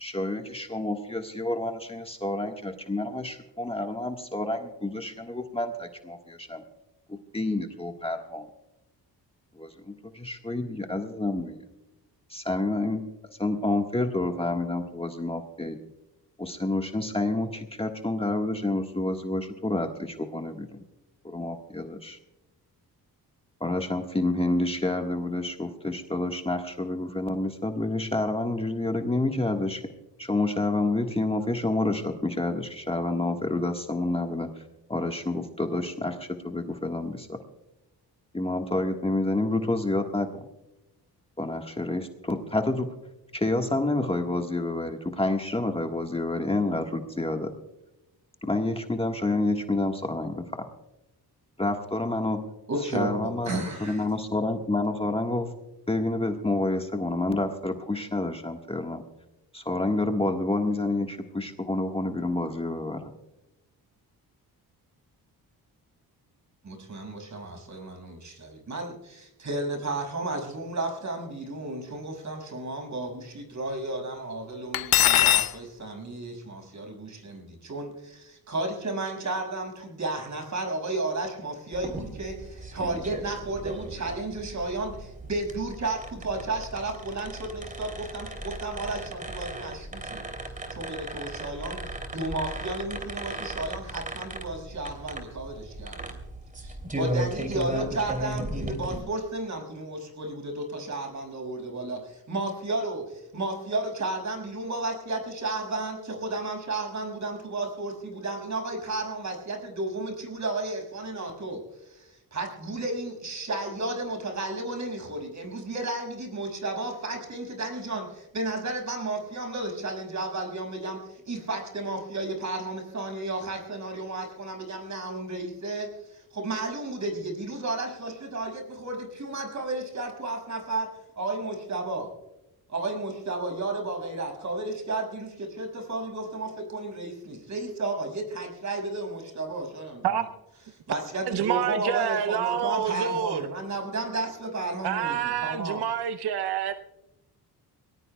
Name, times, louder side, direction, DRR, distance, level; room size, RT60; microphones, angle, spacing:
voice 1, 0.0-6.6 7.3-8.5 9.5-11.6 12.3-13.0 13.4-15.8 16.4-20.7 21.2-22.2 23.6-29.8 30.2-34.6 34.9-37.4 38.3-40.5 41.4-42.9 43.3-47.5 48.4-50.7 51.6-52.4 52.8-55.5 55.9-59.0 59.5-63.1, left 2 dB, 15° left, 4 dB, 1.5 m, -29 dB
voice 2, 52.7-54.0 66.6-90.2 90.7-96.2 96.6-130.9 131.2-132.1 132.7-140.2 140.9-145.8, right 2 dB, 45° right, 3 dB, 5.9 m, -33 dB
Cutlery silverware, 74.7-75.5, left 12 dB, 65° left, 0.6 m, -20 dB
Squeaky Chair Long lean, 81.7-99.0, right 1 dB, 20° right, 2.9 m, -36 dB
voice 3, 141.3-143.4 144.8-146.7, right 9 dB, 80° right, 11 dB, 0.7 m, -27 dB
23.5 x 19.0 x 2.3 m, 0.95 s
cardioid pair, 80°, 39 cm